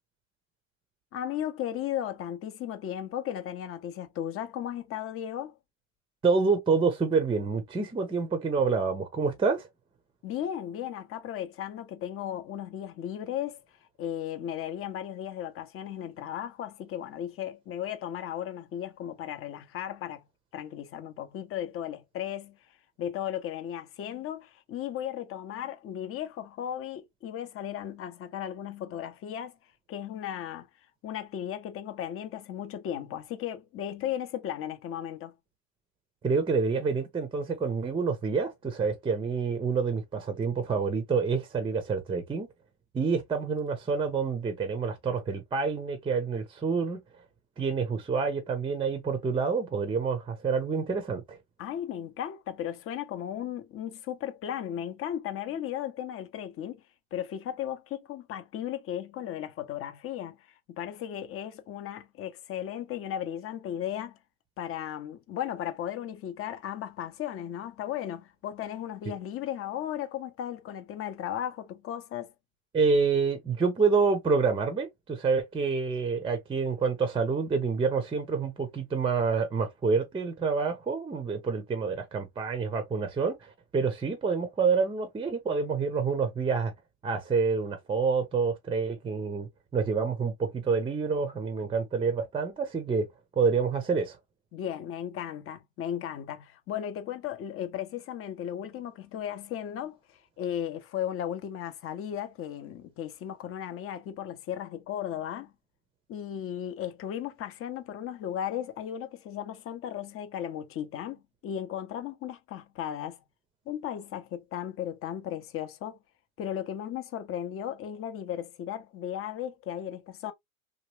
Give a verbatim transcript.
Amigo querido, tantísimo tiempo que no tenía noticias tuyas. ¿Cómo has estado, Diego? Todo, todo súper bien. Muchísimo tiempo que no hablábamos. ¿Cómo estás? Bien, bien, acá aprovechando que tengo unos días libres, eh, me debían varios días de vacaciones en el trabajo, así que bueno, dije, me voy a tomar ahora unos días como para relajar, para tranquilizarme un poquito de todo el estrés, de todo lo que venía haciendo y voy a retomar mi viejo hobby y voy a salir a, a sacar algunas fotografías, que es una, una actividad que tengo pendiente hace mucho tiempo, así que eh, estoy en ese plan en este momento. Creo que deberías venirte entonces conmigo unos días. Tú sabes que a mí uno de mis pasatiempos favoritos es salir a hacer trekking. Y estamos en una zona donde tenemos las Torres del Paine, que hay en el sur. Tienes Ushuaia también ahí por tu lado. Podríamos hacer algo interesante. Ay, me encanta, pero suena como un, un super plan, me encanta. Me había olvidado el tema del trekking, pero fíjate vos qué compatible que es con lo de la fotografía. Me parece que es una excelente y una brillante idea para, mm, bueno, para poder unificar ambas pasiones, ¿no? Está bueno. ¿Vos tenés unos días libres ahora? ¿Cómo estás el- con el tema del trabajo, tus cosas? Eh, yo puedo programarme. Tú sabes que aquí en cuanto a salud, el invierno siempre es un poquito más, más fuerte el trabajo eh, por el tema de las campañas, vacunación, pero sí podemos cuadrar unos días y podemos irnos unos días a hacer unas fotos, trekking, nos llevamos un poquito de libros, a mí me encanta leer bastante, así que podríamos hacer eso. Bien, me encanta, me encanta. Bueno, y te cuento, l- eh, precisamente lo último que estuve haciendo eh, fue un- la última salida que, que hicimos con una amiga aquí por las sierras de Córdoba y estuvimos paseando por unos lugares. Hay uno que se llama Santa Rosa de Calamuchita y encontramos unas cascadas, un paisaje tan, pero tan precioso, pero lo que más me sorprendió es la diversidad de aves que hay en esta zona.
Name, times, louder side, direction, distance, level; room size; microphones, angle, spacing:
voice 1, 1.1-5.5 10.2-13.6 14.0-20.2 20.5-22.6 23.0-29.6 29.9-30.7 31.0-35.3 51.6-56.8 57.1-64.2 64.6-72.3 94.5-105.5 106.1-113.2 113.7-116.0 116.4-120.3, left 10 dB, 35° left, 0.7 m, -36 dB
voice 2, 6.2-9.7 36.2-42.5 42.9-47.0 47.6-51.4 72.7-86.7 87.0-93.1 93.4-94.2, right 5 dB, 15° right, 0.6 m, -27 dB
2.9 x 2.3 x 3.0 m
supercardioid pair, 105°, 39 cm